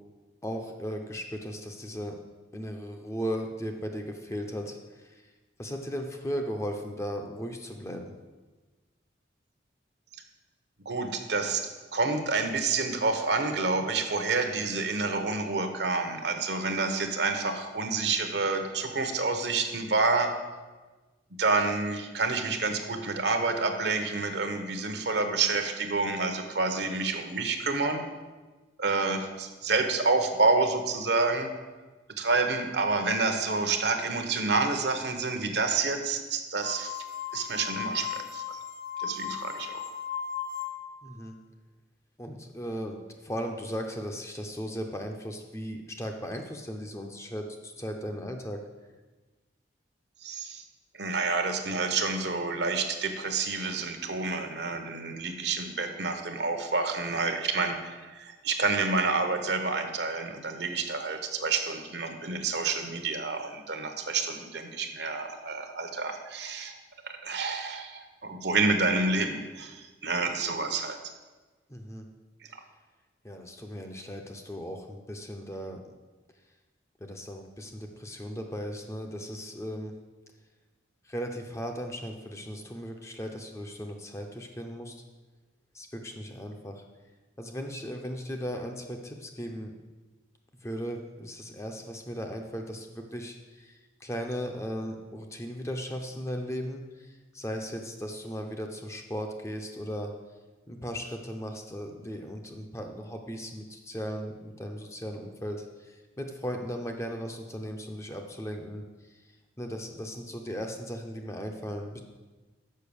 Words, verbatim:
auch, äh, gespürt hast, dass diese innere Ruhe dir bei dir gefehlt hat. Was hat dir denn früher geholfen, da ruhig zu bleiben? Gut, das kommt ein bisschen drauf an, glaube ich, woher diese innere Unruhe kam. Also, wenn das jetzt einfach unsichere Zukunftsaussichten war, dann kann ich mich ganz gut mit Arbeit ablenken, mit irgendwie sinnvoller Beschäftigung, also quasi mich um mich kümmern, äh, Selbstaufbau sozusagen betreiben. Aber wenn das so stark emotionale Sachen sind wie das jetzt, das ist mir schon immer schwer gefallen. Deswegen frage ich auch. Mhm. Und äh, vor allem, du sagst ja, dass sich das so sehr beeinflusst. Wie stark beeinflusst denn diese Unsicherheit zurzeit deinen Alltag? Naja, das sind halt schon so leicht depressive Symptome. Ne? Dann liege ich im Bett nach dem Aufwachen. Halt, ich meine, ich kann mir meine Arbeit selber einteilen und dann lege ich da halt zwei Stunden und bin in Social Media und dann nach zwei Stunden denke ich mir, äh, Alter, wohin mit deinem Leben? Ne? Sowas halt. Mhm. Ja. Ja, das tut mir ja nicht leid, dass du auch ein bisschen da, ja, dass da auch ein bisschen Depression dabei ist, ne? Das ist ähm, relativ hart anscheinend für dich und es tut mir wirklich leid, dass du durch so eine Zeit durchgehen musst. Das ist wirklich nicht einfach. Also wenn ich, äh, wenn ich dir da ein, zwei Tipps geben würde, ist das erste, was mir da einfällt, dass du wirklich kleine ähm, Routinen wieder schaffst in deinem Leben. Sei es jetzt, dass du mal wieder zum Sport gehst oder ein paar Schritte machst äh, die, und ein paar Hobbys mit sozialen, mit deinem sozialen Umfeld, mit Freunden dann mal gerne was unternimmst, um dich abzulenken. Ne, das, das sind so die ersten Sachen, die mir einfallen.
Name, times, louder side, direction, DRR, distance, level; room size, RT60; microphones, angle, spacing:
voice 1, 0.4-2.2 2.5-5.3 5.6-8.1 41.0-41.4 42.2-48.6 71.7-72.1 73.2-75.9 77.0-79.9 81.0-85.0 85.7-86.8 87.4-89.7 90.6-100.1 100.7-109.2 109.6-112.0, equal, 15° left, 3 dB, 0.6 m, -37 dB
voice 2, 10.8-11.6 11.9-20.3 21.4-28.0 28.8-31.5 32.2-37.0 37.3-38.6 39.0-39.8 50.2-50.6 50.9-66.8 67.0-71.0, right 3 dB, 65° right, 6 dB, 0.9 m, -28 dB
sound 1, 36.6-41.0, left 8 dB, 45° left, 1.1 m, -36 dB
6.6 x 5.5 x 6.9 m, 1.3 s
head